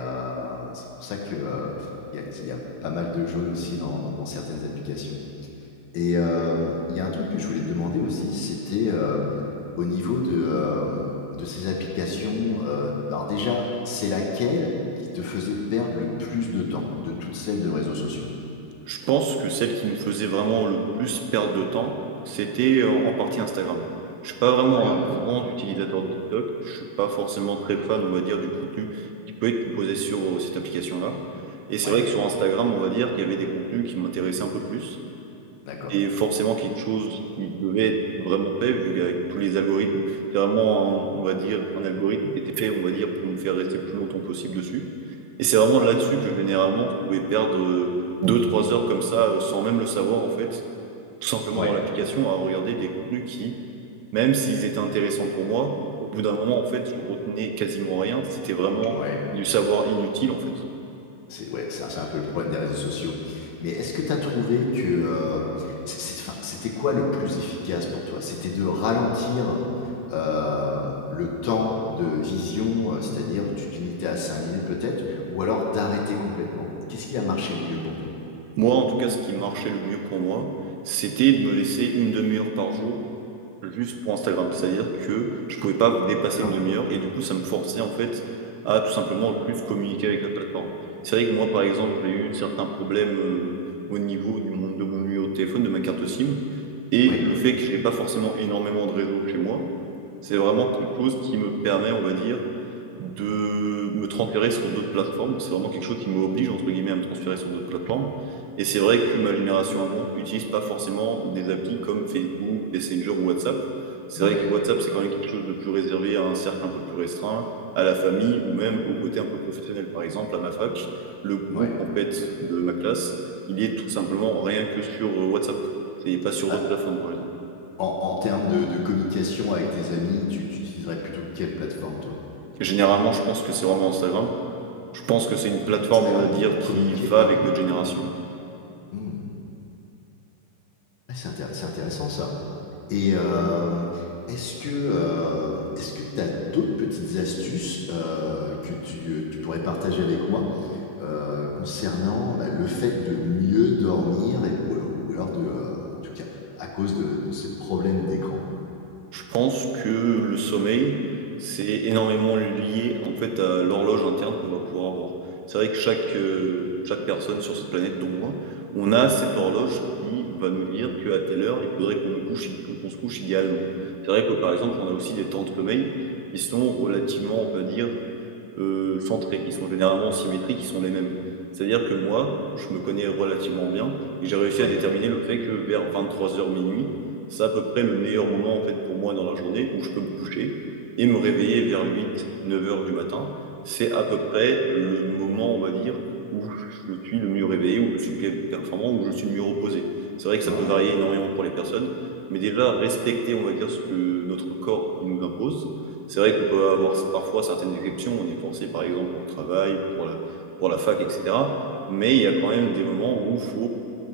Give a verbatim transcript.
Euh, c'est pour ça qu'il euh, y, y a pas mal de jaune aussi dans, dans certaines applications. Et il euh, y a un truc que je voulais te demander aussi, c'était euh, au niveau de, euh, de ces applications, euh, alors déjà, c'est laquelle qui te faisait perdre le plus de temps de toutes celles de réseaux sociaux? Je pense que celle qui me faisait vraiment le plus perdre de temps, c'était euh, en partie Instagram. Je suis pas vraiment un grand utilisateur de TikTok, je suis pas forcément très fan, on va dire, du contenu qui peut être proposé sur euh, cette application-là. Et c'est vrai que sur Instagram, on va dire qu'il y avait des contenus qui m'intéressaient un peu plus. D'accord. Et forcément quelque chose qui devait être vraiment fait, vu qu'avec tous les algorithmes, c'est vraiment, un- on va dire, un algorithme qui était fait, on va dire, pour me faire rester le plus longtemps possible dessus. Et c'est vraiment là-dessus que généralement, je pouvais perdre deux trois heures comme ça, euh, sans même le savoir en fait, tout simplement dans Ouais. l'application, à regarder des contenus qui, même s'ils étaient intéressants pour moi, au bout d'un moment, en fait, je retenais quasiment rien. C'était vraiment Ouais. du savoir inutile, en fait. C'est ouais, c'est un c'est un peu le problème des réseaux sociaux. Mais est-ce que tu as trouvé que euh, c'est- c'est- enfin, c'était quoi le plus efficace pour toi? C'était de ralentir euh, le temps de vision, euh, c'est-à-dire tu te limitais à cinq minutes peut-être, ou alors d'arrêter complètement? Qu'est-ce qui a marché le mieux pour toi? Moi, en tout cas, ce qui marchait le mieux pour moi, c'était de me laisser une demi-heure par jour juste pour Instagram. C'est-à-dire que je pouvais pas dépasser une demi-heure et du coup, ça me forçait en fait à tout simplement plus communiquer avec la plateforme. C'est vrai que moi, par exemple, j'ai eu certains problèmes euh, au niveau du mon- de mon numéro de téléphone, de ma carte SIM, et Oui. le fait que je n'ai pas forcément énormément de réseau chez moi, c'est vraiment quelque chose qui me permet, on va dire, de me transférer sur d'autres plateformes. C'est vraiment quelque chose qui m'oblige, entre guillemets, à me transférer sur d'autres plateformes. Et c'est vrai que ma génération avant n'utilise pas forcément des applis comme Facebook, Messenger ou WhatsApp. C'est vrai que WhatsApp, c'est quand même quelque chose de plus réservé à un cercle un peu plus restreint, à la famille ou même au côté un peu professionnel. Par exemple, à ma fac, le groupe Ouais. en fait, de ma classe, il est tout simplement rien que sur euh, WhatsApp. Et pas sur d'autres plateformes, par exemple. En, en termes de, de communication avec tes amis, tu, tu utiliserais plutôt quelle plateforme toi? Généralement, je pense que c'est vraiment Instagram. Je pense que c'est une plateforme, on va dire, qui va avec notre génération. Hmm. Ah, C'est intér- c'est intéressant ça. Et euh, est-ce que euh, est-ce que tu as d'autres petites astuces euh, que tu, tu pourrais partager avec moi euh, concernant bah, le fait de mieux dormir et, ou, ou alors de, euh, en tout cas à cause de, de ce problème d'écran? Je pense que le sommeil, c'est énormément lié en fait à l'horloge interne qu'on va pouvoir avoir. C'est vrai que chaque, euh, chaque personne sur cette planète, dont moi, on a cette horloge qui va nous dire qu'à telle heure, il faudrait qu'on couche, qu'on se couche idéalement. C'est vrai que par exemple, on a aussi des temps de sommeil qui sont relativement, on va dire, euh, centrés, qui sont généralement symétriques, qui sont les mêmes. C'est-à-dire que moi, je me connais relativement bien et j'ai réussi à déterminer le fait que vers vingt-trois heures minuit, c'est à peu près le meilleur moment en fait pour moi dans la journée où je peux me coucher et me réveiller vers huit neuf heures du matin. C'est à peu près le moment, on va dire, où je suis le mieux réveillé, où je suis le plus performant, où je suis le mieux reposé. C'est vrai que ça peut varier énormément pour les personnes, mais déjà respecter, on va dire, ce que notre corps nous impose. C'est vrai qu'on peut avoir parfois certaines exceptions, on est forcé par exemple au travail, pour la, pour la fac, et cetera. Mais il y a quand même des moments où il faut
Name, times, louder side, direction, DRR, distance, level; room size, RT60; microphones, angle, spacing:
voice 1, 0.0-1.7 2.1-5.2 5.9-9.3 9.8-14.7 15.1-18.3 24.8-25.0 31.8-32.0 35.7-35.9 45.8-45.9 51.5-51.7 58.9-59.2 61.3-69.6 70.1-78.1 86.4-86.5 97.1-97.2 114.2-114.5 121.5-121.7 126.5-126.6 127.8-132.2 136.1-136.3 136.7-137.4 138.9-139.2 141.1-142.3 142.9-158.4 167.0-167.1 184.6-184.7 200.4-200.9, left 4 dB, 90° left, -1 dB, 3.8 m, -27 dB
voice 2, 18.9-22.0 22.3-23.9 24.2-29.1 29.4-31.2 31.7-35.0 35.9-44.9 45.4-48.0 48.2-50.6 51.2-53.6 54.1-59.0 59.3-60.5 78.6-80.5 80.9-83.0 83.6-88.2 88.6-90.7 91.0-93.6 93.9-96.4 96.9-99.6 100.2-100.7 101.0-102.4 103.0-108.1 108.6-113.6 114.1-117.5 117.8-120.9 121.2-123.1 123.5-125.6 126.1-126.6 126.9-127.3 132.6-134.3 134.9-138.1 159.1-161.0 161.4-165.1 165.5-173.7 174.0-175.9 176.3-178.0 178.5-181.1 181.6-186.9 187.3-190.5 191.0-193.3 193.7-196.0 196.3-199.9 200.2-201.9 202.3-205.6 206.1-210.2 210.6-211.5 211.9-213.7, right 6 dB, 80° right, 4 dB, 2.7 m, -24 dB
16.0 x 5.6 x 6.2 m, 2.9 s
omnidirectional pair, 5.7 m